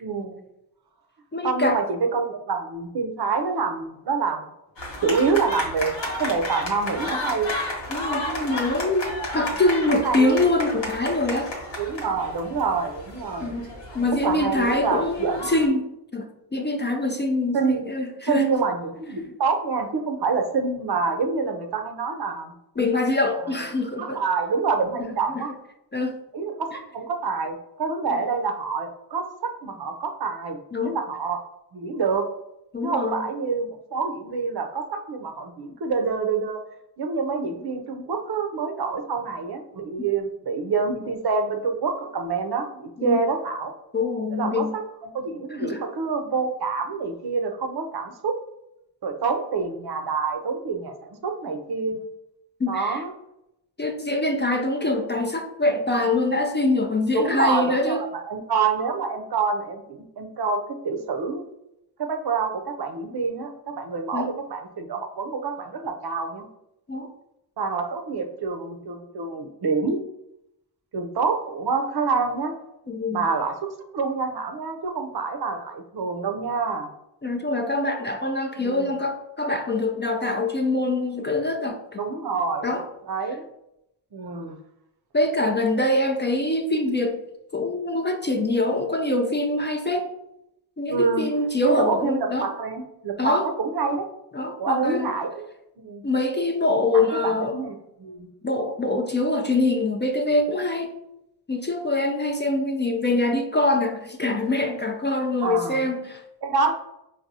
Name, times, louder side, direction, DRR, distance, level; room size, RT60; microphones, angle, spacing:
voice 1, 0.0-0.4 1.4-4.5 5.0-5.9 6.2-7.5 10.0-10.3 11.8-13.6 14.2-15.4 17.5-17.9 18.3-22.5 24.0-25.5 26.3-30.6 30.8-31.4 31.7-32.3 32.8-36.6 37.0-43.7 44.3-48.4 49.0-52.0 52.7-53.1 57.1-61.4 62.0-66.5 67.6-70.0 70.9-72.5 73.1-73.6 73.9-76.9 78.6-78.9 82.0-82.7 83.1-83.4 84.1-84.6 90.9-91.3 91.6-94.1 94.6-95.4 95.8-96.0 96.9-98.3 105.4-105.8 106.4-106.7, right 4 dB, 60° right, 5 dB, 0.6 m, -27 dB
voice 2, 1.3-1.8 7.9-11.5 13.4-13.7 13.9-15.9 16.1-18.5 22.8-24.2 25.3-25.4 25.9-26.2 28.1-28.2 30.7-31.0 32.7-33.2 40.0-40.1 43.0-43.2 43.9-44.7 45.6-45.8 52.6-53.0 53.8-58.0 64.1-64.3 66.9-67.1 72.9-73.2 77.2-82.0 82.6-82.8 85.1-87.2 87.5-90.1 90.8-92.5 93.2-93.5 94.3-95.1 96.0-97.6 98.4-100.9 101.5-106.2, left 2 dB, 25° left, 4 dB, 0.4 m, -24 dB
crowd ext cheer encore spanish, 4.8-15.7, left 1 dB, 75° left, 1.1 m, -32 dB
4.6 x 2.2 x 2.6 m, 0.84 s
cardioid pair, 50°, 45 cm